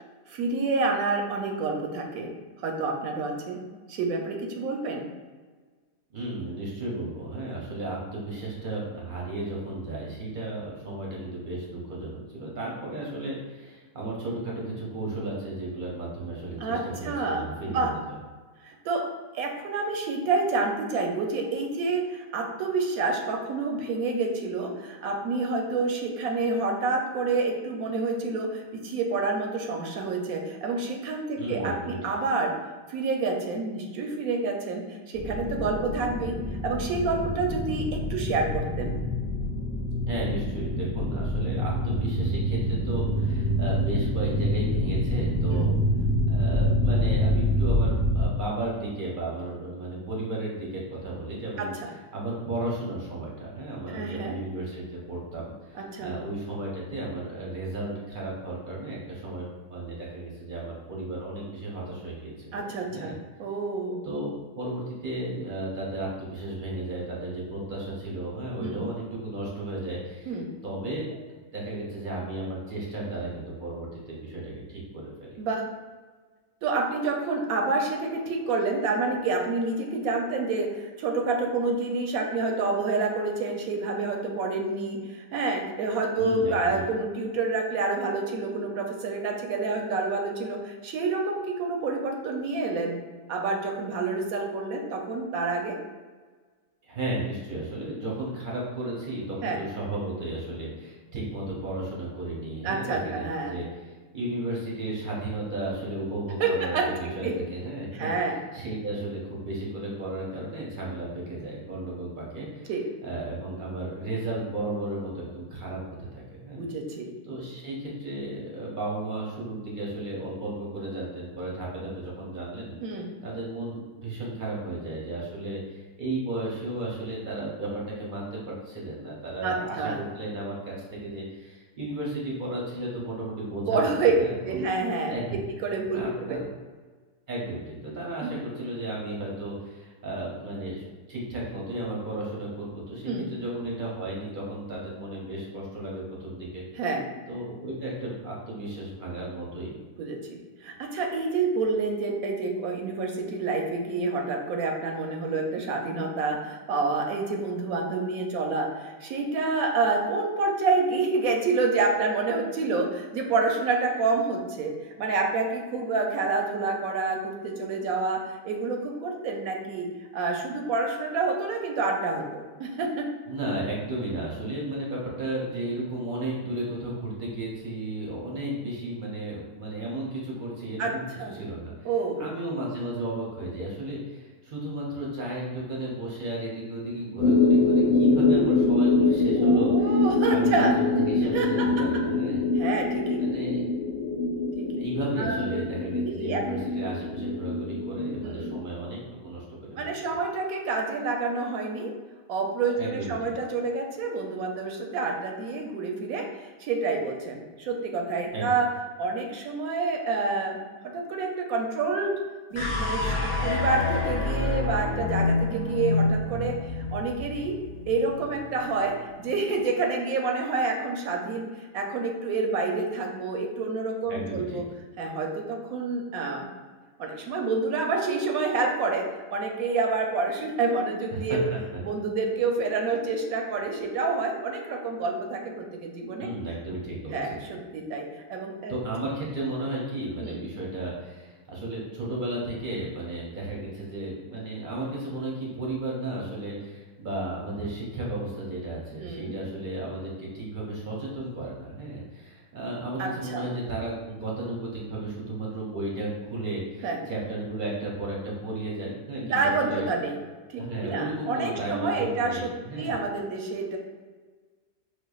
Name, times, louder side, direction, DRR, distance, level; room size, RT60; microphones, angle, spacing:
voice 1, 0.3-2.3 2.6-3.6 3.9-5.0 16.6-17.9 18.6-19.0 19.3-32.5 32.9-36.3 36.6-38.9 45.4-45.7 51.6-51.7 53.9-54.4 55.7-56.2 62.5-64.0 68.6-68.8 70.3-70.5 75.4-75.6 76.6-93.0 93.3-95.8 99.4-99.6 102.6-103.6 106.4-107.3 107.9-108.4 112.7-112.8 116.6-117.1 122.8-123.1 129.4-130.0 133.6-134.1 134.4-135.2 135.6-136.4 138.2-138.3 143.0-143.2 146.8-147.0 150.0-169.9 170.1-173.1 180.8-180.9 181.2-181.3 181.8-182.2 189.4-190.8 191.3-191.7 192.5-193.2 194.6-194.7 195.2-195.4 196.0-196.4 198.2-198.6 199.8-201.9 202.3-206.2 206.6-208.7 209.0-210.6 210.9-212.1 212.5-217.5 217.9-218.9 219.2-224.6 225.0-226.5 227.0-229.0 229.3-231.4 231.8-236.3 237.1-238.0 238.3-238.7 240.2-240.4 249.0-249.3 253.0-253.5 256.8-257.0 259.2-260.2 260.5-262.5 262.7-263.8, right 3 dB, 85° right, 2 dB, 1.0 m, -28 dB
voice 2, 6.1-18.2 31.4-32.0 40.1-45.7 46.3-51.7 52.1-63.1 64.0-70.4 70.6-71.0 71.3-75.4 86.2-86.8 96.9-108.1 108.5-112.7 113.0-116.6 117.2-133.8 134.1-134.6 135.1-135.4 135.9-136.5 137.3-146.6 147.3-149.8 173.3-181.1 181.3-181.9 182.2-190.0 190.3-192.4 193.2-193.7 194.8-200.0 202.8-203.3 208.3-208.5 224.1-224.6 231.1-231.4 236.2-237.4 238.7-259.9 260.5-263.0, right 2 dB, 50° right, -4 dB, 0.6 m, -34 dB
sound 1, 35.1-48.3, equal, 35° left, 0.9 m, -26 dB
sound 2, 187.2-198.6, left 3 dB, 85° left, 1.0 m, -24 dB
sound 3, 212.5-218.9, left 3 dB, 70° left, 0.4 m, -28 dB
4.4 x 2.2 x 2.3 m, 1.4 s
omnidirectional pair, 1.5 m